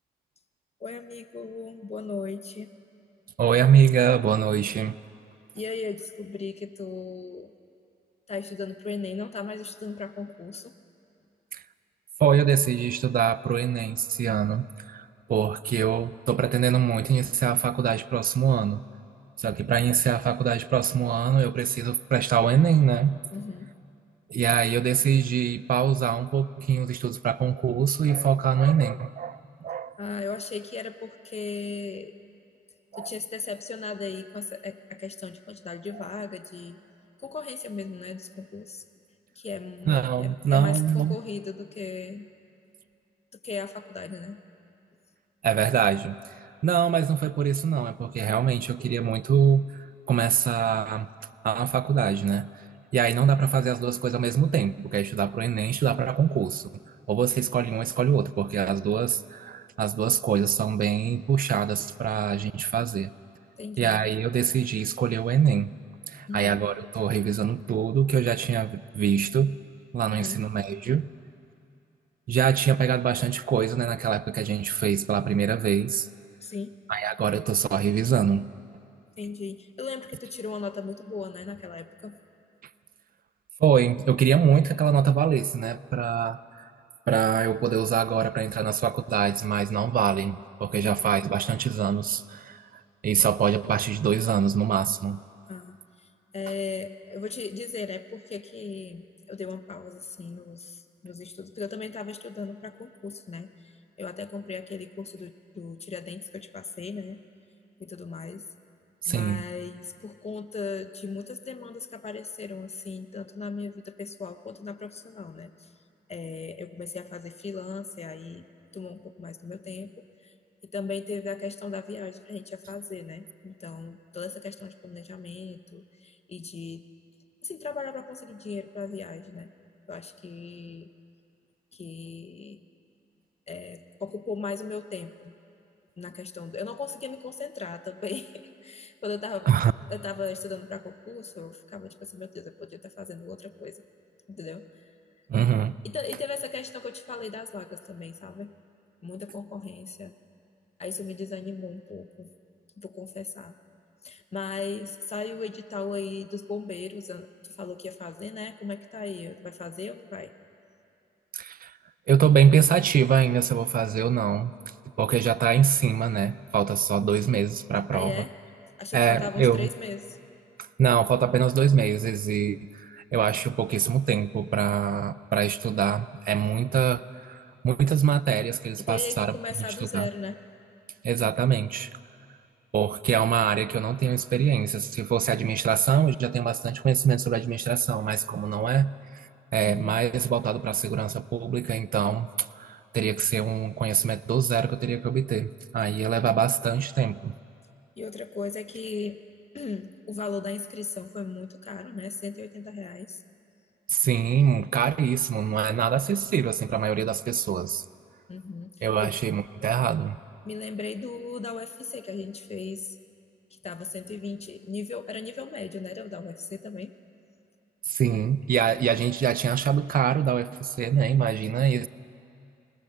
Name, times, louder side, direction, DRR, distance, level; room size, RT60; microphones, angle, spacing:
voice 1, 0.8-2.7 5.5-7.5 8.3-10.7 23.3-23.7 30.0-32.1 33.0-36.8 37.2-38.8 39.4-42.3 43.4-44.4 63.6-64.1 66.3-66.6 70.1-70.4 76.4-76.7 79.2-82.2 90.8-91.1 95.5-103.7 104.0-107.2 107.8-108.5 109.1-115.7 116.1-118.5 118.7-120.3 120.6-126.8 127.4-129.5 129.9-130.9 131.7-132.6 133.5-135.3 136.0-139.5 139.9-143.8 144.3-144.8 145.8-148.5 149.0-150.1 150.8-152.3 152.8-153.6 154.0-160.3 167.9-168.3 168.8-170.2 178.9-180.4 189.6-190.0 198.0-199.2 199.5-203.2 208.3-209.1 210.4-213.0 213.6-216.9, left 4 dB, 40° left, 10 dB, 1.0 m, -37 dB
voice 2, 3.4-5.0 11.5-11.6 12.2-18.8 19.4-23.2 24.3-29.9 32.9-33.1 39.9-41.2 45.4-46.2 46.6-49.7 50.1-51.1 51.4-52.5 52.9-56.7 57.1-63.1 63.8-65.7 66.1-69.6 69.9-71.1 72.3-76.1 76.9-78.5 83.6-86.7 87.1-92.6 93.0-95.2 109.0-109.4 139.5-139.7 145.3-145.7 161.3-161.7 162.1-164.5 165.0-168.2 168.9-169.7 170.6-179.3 179.9-180.1 181.0-181.9 182.7-188.9 189.5-197.3 203.9-207.8 208.8-210.2 217.9-221.9, right 8 dB, 60° right, 18 dB, 0.5 m, -24 dB
21.5 x 20.0 x 6.6 m, 2.6 s
cardioid pair, 75°, 17 cm